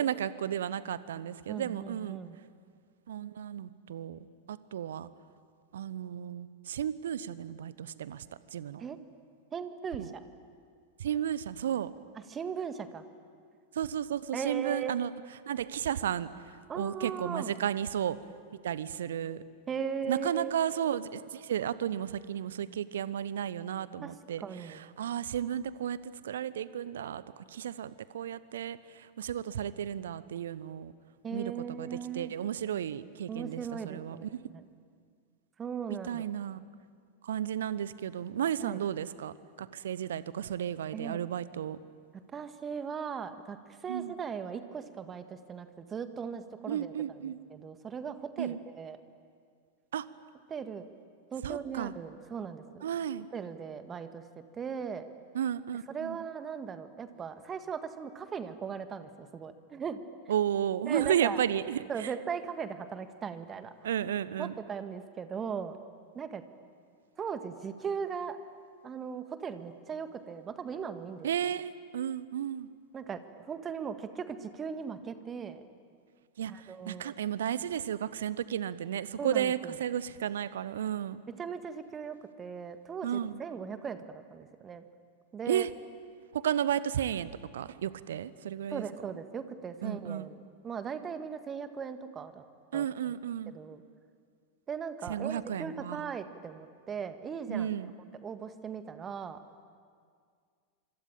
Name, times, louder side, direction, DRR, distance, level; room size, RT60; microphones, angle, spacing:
voice 1, 0.0-2.2 3.1-4.2 4.5-5.1 5.7-8.2 8.5-8.8 10.0-10.1 11.0-11.9 13.7-15.1 15.5-16.3 16.8-18.2 18.6-19.4 20.1-24.4 24.7-26.0 26.2-27.2 27.5-30.9 31.3-34.4 35.9-36.6 37.2-41.8 43.9-44.1 46.7-47.4 48.4-48.6 49.9-50.1 51.4-51.9 52.8-53.3 55.3-56.2 60.3-62.1 63.8-64.5 71.2-72.7 76.4-81.2 83.0-83.4 85.5-85.7 86.3-88.8 89.8-90.3 92.7-93.5 95.1-96.1 97.5-97.9, right 9 dB, 60° right, 17 dB, 0.9 m, -33 dB
voice 2, 1.5-2.4 8.8-9.0 9.5-10.1 12.3-13.0 14.3-15.0 16.7-17.5 19.7-20.5 24.0-24.9 31.2-32.3 33.3-34.7 35.6-36.2 38.6-38.8 40.9-41.2 42.3-49.0 50.5-50.9 51.3-52.9 53.3-55.1 55.9-60.0 60.9-61.4 61.9-63.9 64.4-65.8 66.2-66.4 67.2-68.4 68.8-71.3 72.9-75.6 76.5-77.1 79.2-79.8 81.3-84.8 85.3-85.7 88.7-92.4 92.7-92.9 93.5-93.8 94.7-97.7 98.2-99.4, right 6 dB, 20° right, 10 dB, 1.7 m, -38 dB
26.0 x 25.0 x 9.0 m, 2.1 s
figure-of-eight pair, 90°, 0 cm